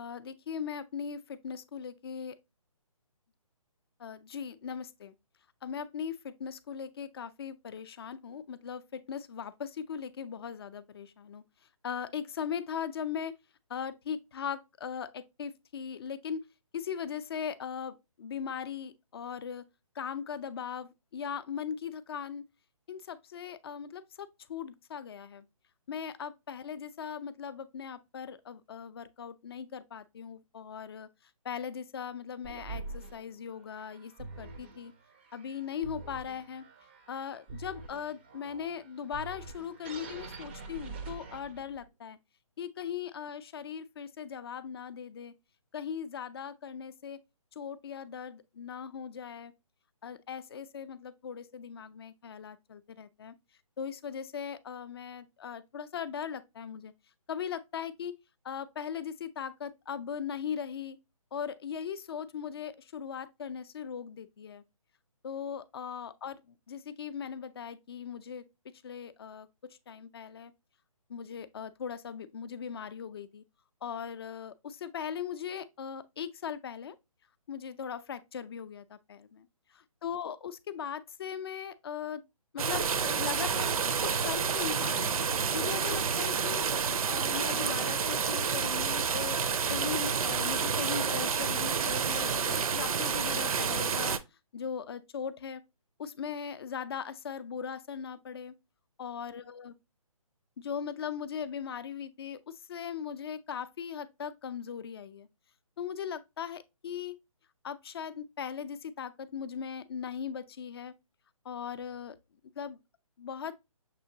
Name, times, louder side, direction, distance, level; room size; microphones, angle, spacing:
voice 1, 0.0-2.4 4.0-5.1 5.6-11.4 11.8-13.3 13.7-16.4 16.7-19.7 20.0-22.4 22.9-25.5 25.9-31.1 31.4-34.9 35.3-36.6 37.1-42.2 42.6-45.3 45.7-47.2 47.6-49.5 50.0-53.3 53.8-56.9 57.3-58.1 58.4-61.0 61.3-64.6 65.2-66.4 66.7-68.4 68.8-70.5 71.1-73.4 73.8-77.0 77.5-79.5 79.7-82.2 82.5-83.7 84.0-85.2 85.5-86.7 87.1-89.4 89.7-94.2 94.5-95.6 96.0-98.5 99.0-99.7 100.6-105.3 105.8-107.2 107.6-110.9 111.5-112.2 112.6-112.8 113.2-113.5, left 7 dB, 45° left, 0.4 m, -39 dB
sound 1, 32.4-41.9, right 3 dB, 20° right, 0.4 m, -45 dB
Rushing Stream Water, 82.6-94.2, right 6 dB, 75° right, 0.5 m, -29 dB
6.7 x 2.9 x 2.7 m
hypercardioid pair, 155°, 18 cm